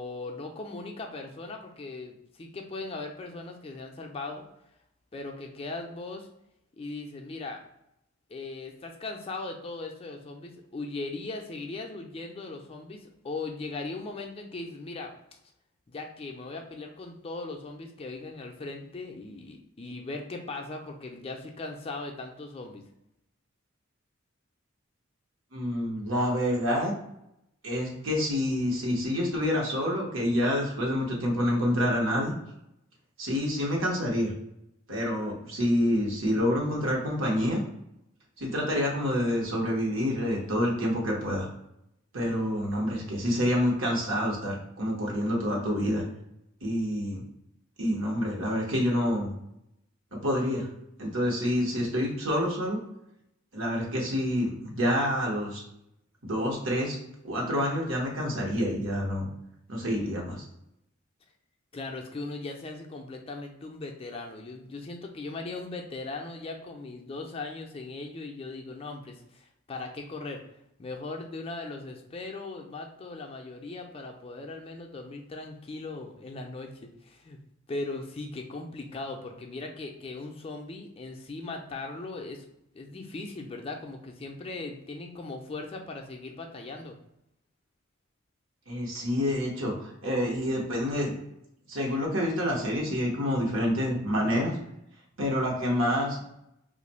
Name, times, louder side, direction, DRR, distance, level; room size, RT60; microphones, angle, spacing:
voice 1, 0.0-4.4 5.1-6.3 6.8-7.6 8.3-15.1 15.9-22.8 61.7-70.4 70.8-77.4 77.7-82.4 82.7-87.0, left 3 dB, 25° left, 2 dB, 0.4 m, -39 dB
voice 2, 25.5-26.9 27.6-32.3 33.2-34.3 34.9-37.6 38.4-41.5 42.1-46.0 46.6-47.2 47.8-49.3 50.2-50.7 51.0-52.8 53.5-55.6 56.2-57.0 57.2-59.3 59.7-60.5 88.7-91.1 91.7-94.5 95.2-96.2, equal, 80° right, -2 dB, 1.1 m, -27 dB
2.6 x 2.5 x 4.2 m, 0.81 s
head